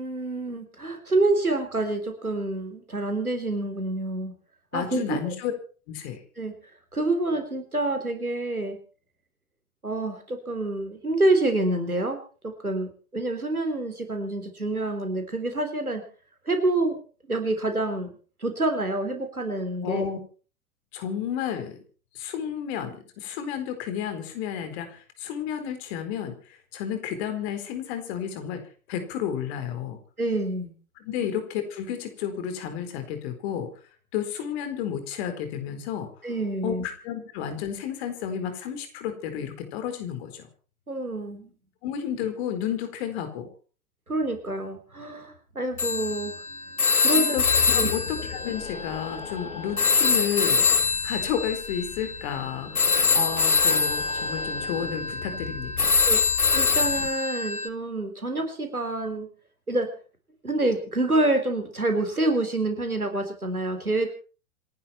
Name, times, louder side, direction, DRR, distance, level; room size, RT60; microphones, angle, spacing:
voice 1, 0.0-4.3 4.7-5.3 6.4-6.5 6.9-8.8 9.8-12.2 12.4-16.0 16.5-17.0 17.3-18.1 18.4-20.1 30.2-30.7 36.2-36.8 40.9-41.5 44.1-46.4 47.0-47.4 47.7-48.0 56.1-56.2 56.5-59.3 59.7-59.9 60.4-64.1, right 2 dB, 90° right, 6 dB, 3.8 m, -27 dB
voice 2, 4.7-5.5 5.9-6.2 19.8-20.2 20.9-21.8 22.1-26.4 26.7-28.6 28.9-30.0 31.0-33.7 34.1-36.1 36.6-40.5 41.8-43.5 47.2-47.5 47.7-48.0 48.3-50.7 51.0-56.0, left 9 dB, 45° left, 8 dB, 4.3 m, -31 dB
Telephone, 45.8-49.4 49.8-57.7, left 4 dB, 85° left, 1.3 m, -24 dB
sound 1, 47.3-57.1, left 7 dB, 65° left, 3.6 m, -39 dB
27.5 x 11.5 x 4.5 m, 0.40 s
figure-of-eight pair, 95°, 43 cm